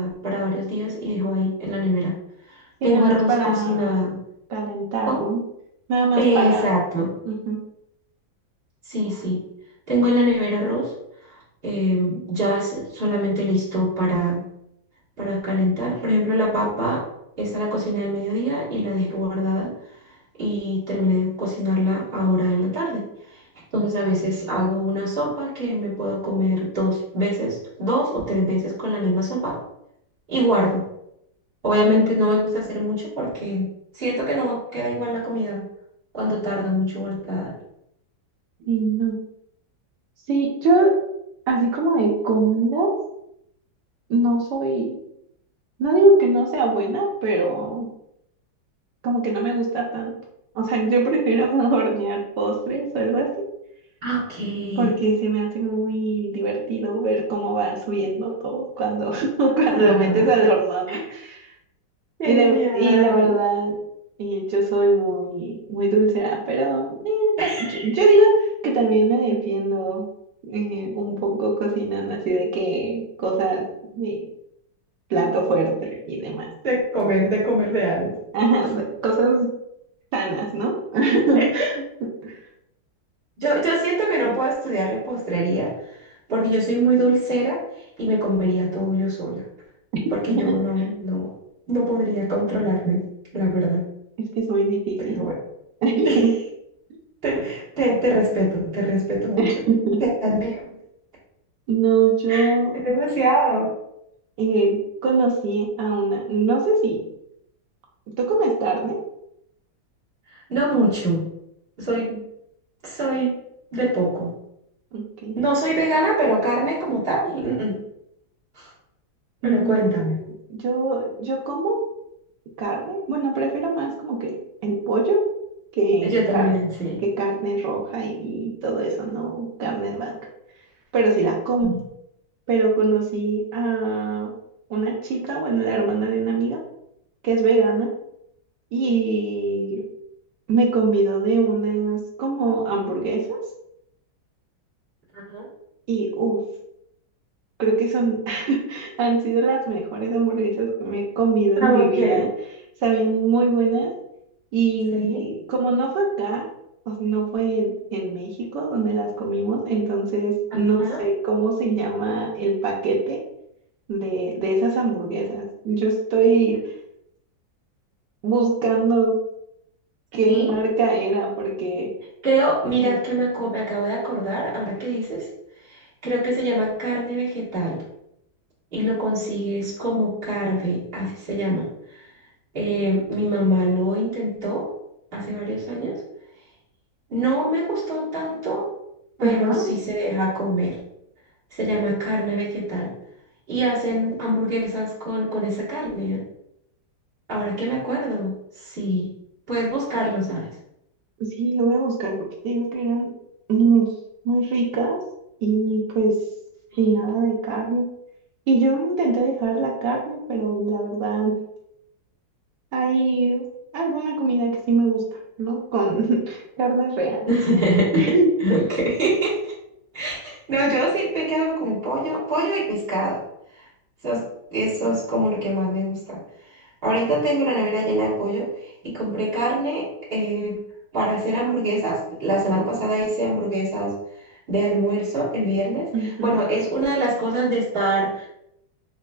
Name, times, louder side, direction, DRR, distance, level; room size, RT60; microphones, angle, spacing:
voice 1, 0.0-2.1 2.8-4.2 5.1-5.3 6.2-7.1 8.9-9.4 9.9-10.9 11.6-14.4 15.2-17.0 17.4-19.7 20.4-23.0 23.7-29.6 30.3-30.9 31.6-33.7 33.9-35.6 36.1-37.5 54.0-54.9 59.7-60.5 60.9-61.0 62.2-63.3 67.4-67.9 76.6-78.1 81.4-81.5 83.4-85.7 86.3-87.6 88.0-89.4 90.1-91.3 91.7-93.0 93.3-93.9 95.0-95.4 96.0-96.2 97.2-99.5 100.0-100.7 102.3-102.6 102.8-103.7 110.3-111.3 111.8-112.1 112.8-113.3 113.7-114.3 115.3-117.8 118.6-118.7 119.4-120.2 126.0-127.0 131.6-131.8 145.1-145.5 151.6-152.2 154.9-155.2 160.5-161.0 170.3-170.5 172.2-175.3 175.7-177.8 178.7-181.7 182.5-184.7 185.1-186.0 187.1-188.7 189.2-190.7 191.5-192.9 193.5-196.2 197.3-198.3 198.6-199.1 199.5-200.5 206.8-207.0 217.3-218.1 218.4-219.5 219.9-223.2 224.0-224.2 224.5-226.2 226.8-228.5 228.8-230.6 230.9-233.9 234.5-238.3, right 1 dB, 35° right, -8 dB, 1.3 m, -23 dB
voice 2, 2.8-4.0 4.5-5.4 5.9-6.7 7.3-7.6 31.9-32.1 38.6-39.2 40.3-41.0 41.5-42.9 44.1-45.0 45.8-47.9 49.0-50.1 50.5-53.4 54.8-61.4 62.2-63.8 64.2-70.1 70.4-73.6 73.9-74.2 75.1-76.5 78.3-79.5 80.1-81.8 82.2-82.3 84.2-84.3 90.3-90.6 94.4-95.3 95.8-96.3 99.4-100.0 101.7-102.8 104.4-107.0 108.2-109.0 112.1-112.2 114.9-115.4 119.4-120.1 120.5-121.8 122.6-124.4 124.6-125.2 125.8-126.5 127.0-130.1 130.9-131.7 132.5-134.4 134.7-136.6 137.2-137.9 138.7-139.8 140.5-143.4 145.9-146.4 147.6-152.3 152.8-153.9 154.5-156.5 156.9-163.2 163.9-166.7 168.2-169.2 170.1-171.9 172.8-173.0 178.8-178.9 189.2-189.7 201.2-202.1 202.4-203.1 203.5-203.9 204.2-205.0 205.4-206.2 206.8-207.8 208.5-211.4 212.7-213.5 213.7-215.0 215.4-217.3 217.9-218.3 235.9-236.4, right 3 dB, 75° right, 0 dB, 1.2 m, -22 dB
4.1 x 2.3 x 2.2 m, 0.77 s
omnidirectional pair, 2.1 m